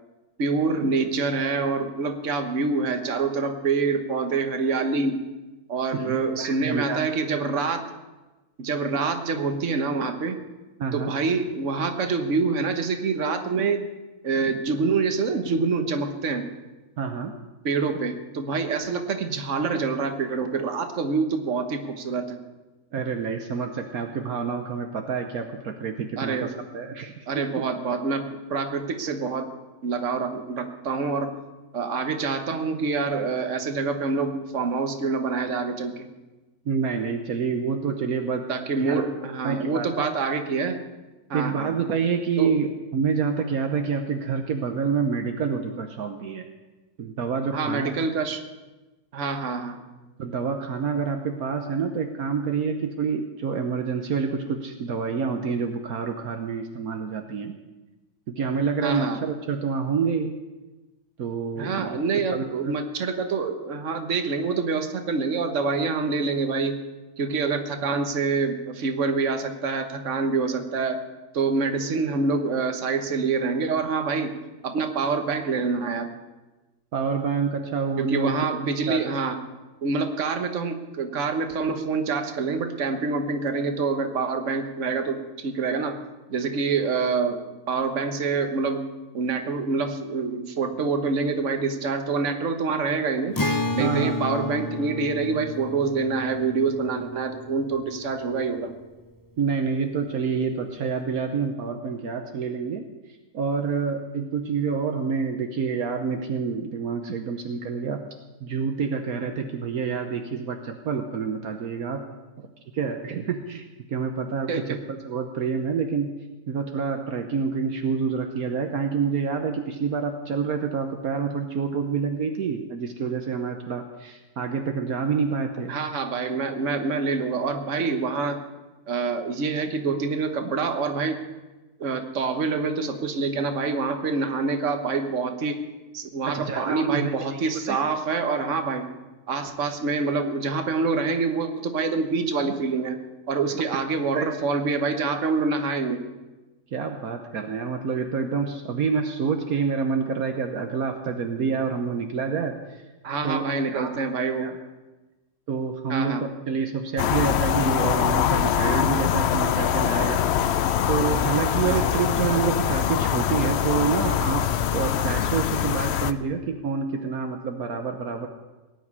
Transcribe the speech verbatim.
Pure nature है और मतलब क्या व्यू है, चारों तरफ पेड़ पौधे हरियाली। और सुनने में आता है कि जब रात जब रात जब होती है ना वहाँ पे, तो भाई वहाँ का जो व्यू है ना, जैसे कि रात में जुगनू जैसे ना जुगनू चमकते हैं पेड़ों पे, तो भाई ऐसा लगता है कि झालर जल रहा है पेड़ों पे। रात का व्यू तो बहुत ही खूबसूरत है। अरे नहीं, समझ सकते हैं आपकी भावनाओं को। हमें पता है कि आपको प्रकृति कितना पसंद है। अरे बहुत बहुत, मैं प्राकृतिक से बहुत लगाव रख, रखता हूँ और आगे चाहता हूँ कि यार ऐसे जगह पे हम लोग फार्म हाउस क्यों ना बनाया जाए आगे चल के। नहीं नहीं, चलिए वो तो चलिए बस ताकि मूड, हाँ वो तो बात आगे की है। हाँ, एक बात बताइए कि तो, हमें जहाँ तक याद है कि आपके घर के बगल में मेडिकल ओडिकल शॉप भी है, तो दवा जो हाँ मेडिकल का श... हाँ हाँ हाँ तो दवा खाना अगर आपके पास है ना, तो एक काम करिए कि थोड़ी जो इमरजेंसी वाली कुछ कुछ दवाइयाँ होती हैं जो बुखार उखार में इस्तेमाल हो जाती हैं, क्योंकि हमें लग रहा है हाँ मच्छर उच्छर तो वहाँ होंगे ही, तो हाँ नहीं, अब मच्छर का तो हाँ देख लेंगे, वो तो व्यवस्था कर लेंगे और दवाइयाँ हम ले लेंगे भाई। क्योंकि अगर थकान से फीवर भी आ सकता है, थकान भी हो सकता है, तो मेडिसिन हम लोग साइड से लिए रहेंगे। और हाँ भाई, अपना पावर बैंक ले लेना है यार, पावर बैंक। अच्छा, वो क्योंकि जो वहाँ बिजली, हाँ मतलब कार में तो हम कार में तो हम लोग फोन चार्ज कर लेंगे, बट कैंपिंग वैम्पिंग करेंगे तो अगर पावर बैंक रहेगा तो ठीक रहेगा ना। जैसे कि पावर बैंक से मतलब नेटवर्क, मतलब फोटो वोटो लेंगे तो भाई डिस्चार्ज तो नेटवर्क तो वहाँ रहेगा ही नहीं। नहीं तो ये पावर बैंक की नीड ये रहेगी भाई, फोटोज लेना है, वीडियोज बनाना है, तो फोन तो डिस्चार्ज होगा ही होगा। नहीं नहीं, ये तो चलिए, ये तो अच्छा याद दिला दी, हम पावर बैंक याद से ले लेंगे। और एक दो चीज़ें और हमें देखिए याद में थी, हम दिमाग से एकदम से निकल गया। जूते का कह रहे थे कि भैया यार देखिए इस बार चप्पल उप्पल में बता जाइएगा आप, ठीक है? क्योंकि हमें पता है आपको चप्पल से बहुत प्रेम है, लेकिन इस बार थोड़ा ट्रैकिंग वैकिंग शूज वूज रख लिया जाए। काहे कि मुझे याद है कि पिछली बार आप चल रहे थे तो आपके पैर में थोड़ी चोट वोट भी लग गई थी, जिसकी वजह से हमारे थोड़ा आगे तक जा भी नहीं पाए थे। हाँ हाँ भाई, मैं मैं मैं ले लूंगा। और भाई वहाँ अ, ये है कि दो तीन दिन का कपड़ा और भाई टॉवेल वोवेल तो सब कुछ लेके आना भाई। वहाँ पे नहाने का भाई बहुत ही, वहाँ अच्छा, का पानी भाई बहुत ही साफ है। और हाँ भाई, आसपास में मतलब जहाँ पे हम लोग रहेंगे वो तो भाई एकदम बीच वाली फीलिंग है, और उसके आगे वाटरफॉल भी है भाई जहाँ पे हम लोग नहाएंगे। क्या बात कर रहे हैं, मतलब ये तो एकदम अभी मैं सोच के ही मेरा मन कर रहा है कि अगला हफ्ता जल्दी आए और हम लोग निकला जाए। हाँ हाँ भाई, तो निकलते हैं भाई वो। तो हम हाँ लोग हाँ का चलिए सब सेट भी रहता है कि, और हम लोग का डिसाइड भी रहता है कि हमें क्या क्या लाया जाए। तो हालांकि ये ट्रिप जो हम लोग की काफ़ी छोटी है, तो ना आप पैसों से तो बात कर लीजिएगा कि कौन कितना मतलब बराबर बराबर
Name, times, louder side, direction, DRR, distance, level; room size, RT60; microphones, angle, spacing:
voice 1, 0.4-5.2 5.7-7.9 8.6-10.4 10.9-13.9 14.2-16.5 17.6-22.4 26.2-26.5 27.3-29.5 29.8-31.3 31.7-36.1 38.5-40.8 41.3-41.7 42.4-42.6 47.5-48.4 49.1-49.8 58.8-59.2 61.6-66.8 67.2-71.0 71.3-74.4 74.6-76.1 78.0-79.4 79.8-86.0 86.3-88.8 89.1-93.4 93.7-98.7 114.5-114.8 125.7-128.4 128.9-131.2 131.8-135.6 135.9-138.9 139.3-143.0 143.3-146.0 153.0-154.5 155.9-156.2 161.6-161.9, right 4 dB, 55° right, 6 dB, 1.5 m, -26 dB
voice 2, 5.9-7.1 10.8-11.1 17.0-17.3 22.9-27.6 36.6-38.5 38.8-39.0 39.4-40.1 41.3-46.5 47.0-48.0 50.2-57.5 58.4-60.3 61.2-62.0 62.3-62.8 76.9-78.3 78.9-79.0 93.8-94.2 99.4-102.8 103.3-108.1 108.4-112.1 112.7-116.1 116.5-125.7 136.3-137.4 137.7-137.8 143.5-143.6 144.1-144.3 146.7-152.8 153.2-153.4 153.7-153.9 154.4-154.6 155.5-160.2 160.9-168.3, right 5 dB, 70° right, 5 dB, 1.4 m, -27 dB
Acoustic guitar, 93.3-98.8, left 1 dB, 20° left, 0.5 m, -32 dB
sound 1, 157.0-166.1, left 9 dB, 65° left, 0.6 m, -23 dB
18.5 x 6.4 x 9.6 m, 1.1 s
omnidirectional pair, 1.6 m